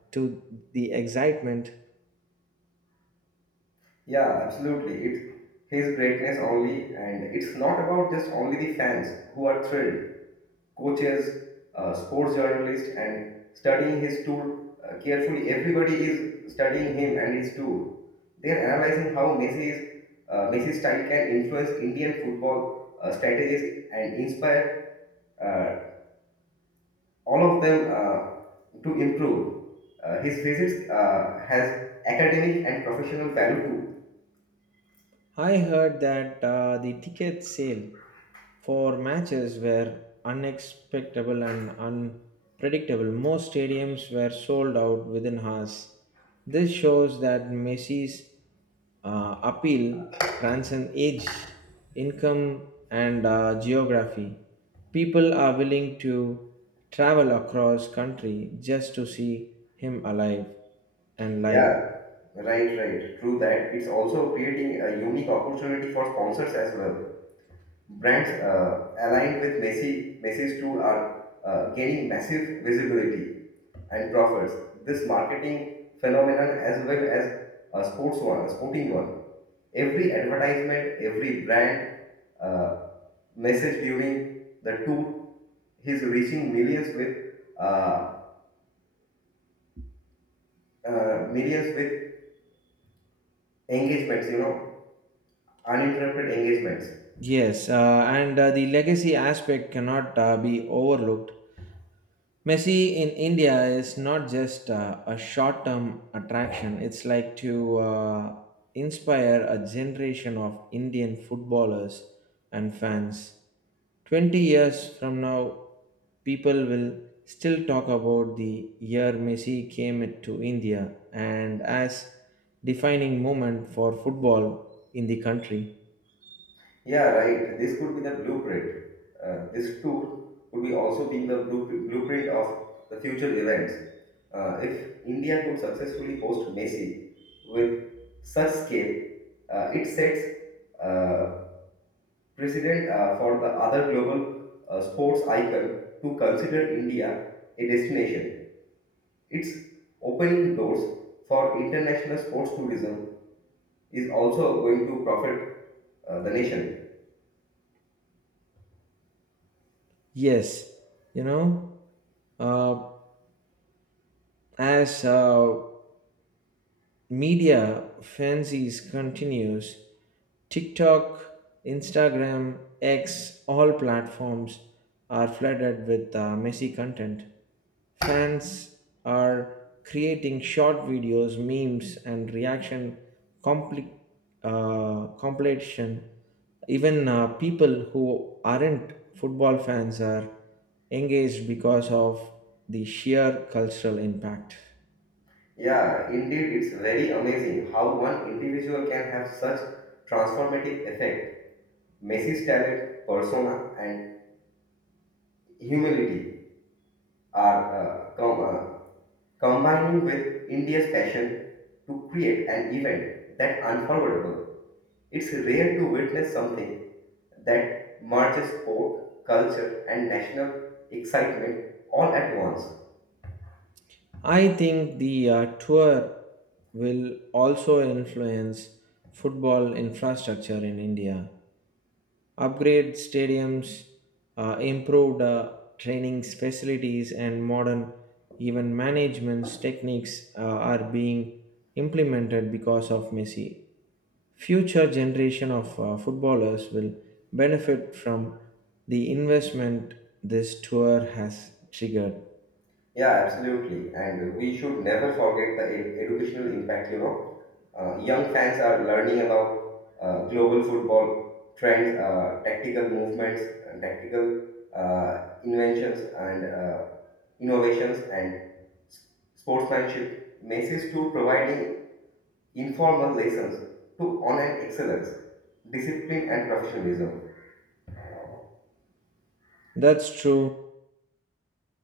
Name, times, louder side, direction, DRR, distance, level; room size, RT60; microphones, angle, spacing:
voice 1, 0.1-1.7 35.4-37.9 38.6-40.0 40.2-42.1 42.6-45.9 46.5-48.2 49.0-50.0 50.4-51.4 52.0-52.6 52.9-54.3 54.9-56.4 56.9-59.4 59.8-60.5 61.2-61.7 97.2-101.2 102.5-108.4 108.7-112.0 112.5-113.3 114.1-115.5 116.3-117.0 117.4-122.0 122.6-124.6 124.9-125.7 126.3-126.4 160.2-160.6 161.1-161.7 162.4-162.9 164.6-165.6 167.1-169.7 170.5-171.3 171.6-174.6 175.1-177.3 178.1-178.7 179.0-179.5 179.8-183.0 183.4-183.9 184.4-186.0 186.7-188.9 189.2-190.3 190.9-192.2 192.7-194.7 224.2-226.1 226.7-228.7 229.2-231.3 232.4-233.8 234.4-235.5 235.8-237.9 238.4-241.3 241.8-243.5 244.4-247.0 247.3-248.3 248.9-249.9 250.2-252.2 279.8-280.5, right 3 dB, 45° right, 7 dB, 0.7 m, -25 dB
voice 2, 4.1-5.2 5.7-10.1 10.8-11.3 11.7-13.4 13.6-17.9 18.4-19.9 20.3-24.8 25.4-25.8 27.3-28.3 28.7-29.6 30.0-33.9 41.5-41.6 61.2-61.9 62.3-67.1 67.9-71.1 71.4-73.3 73.9-75.6 76.0-77.4 77.7-79.2 79.7-81.9 82.4-82.8 83.3-84.3 84.6-85.2 85.8-87.2 87.6-88.2 90.8-92.1 93.7-94.7 95.6-96.9 106.4-106.6 126.8-128.8 129.2-130.2 130.5-132.6 132.9-133.8 134.3-137.0 137.4-137.8 138.3-139.0 139.5-140.3 140.8-141.4 142.4-144.4 144.7-147.3 147.6-148.4 149.3-149.5 150.0-150.9 151.3-153.1 153.9-155.5 156.0-156.7 195.6-199.7 200.1-201.3 202.0-204.1 205.6-206.3 207.3-208.8 209.4-211.4 211.9-213.1 213.4-214.4 215.1-216.8 217.4-219.0 219.3-220.6 220.9-222.7 252.9-257.3 257.7-259.6 260.0-261.2 261.6-264.4 264.7-266.9 267.4-268.4 269.5-270.1 270.4-271.7 272.5-273.6 274.0-275.1 275.6-277.2 278.0-278.4, equal, 25° left, -1 dB, 6.6 m, -26 dB
12.0 x 12.0 x 8.3 m, 0.86 s
head